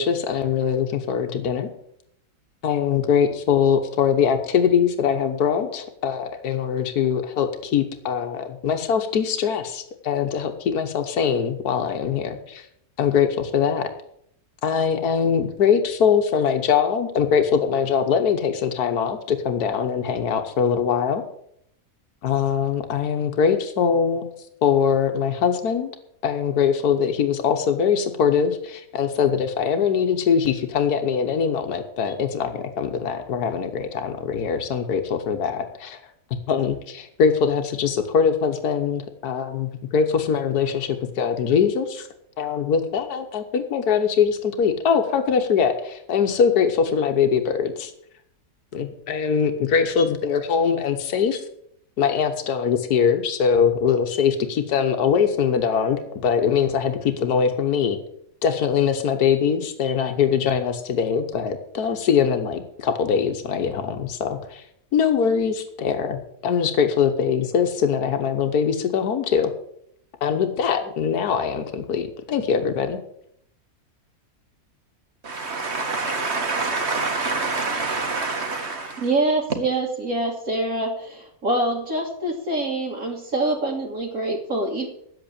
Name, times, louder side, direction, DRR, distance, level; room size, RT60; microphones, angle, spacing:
voice 1, 0.0-1.7 2.6-12.6 13.0-13.9 14.6-21.2 22.2-24.3 24.6-25.9 26.2-36.0 36.5-42.1 42.4-47.9 48.7-51.4 52.0-58.0 58.4-64.6 64.9-69.5 70.2-73.0, left 7 dB, 80° left, 6 dB, 1.6 m, -22 dB
voice 2, 75.2-79.0, right 3 dB, 45° right, 5 dB, 1.9 m, -26 dB
voice 3, 79.0-84.9, right 2 dB, 60° right, -4 dB, 2.2 m, -25 dB
10.0 x 8.1 x 8.6 m, 0.72 s
omnidirectional pair, 1.7 m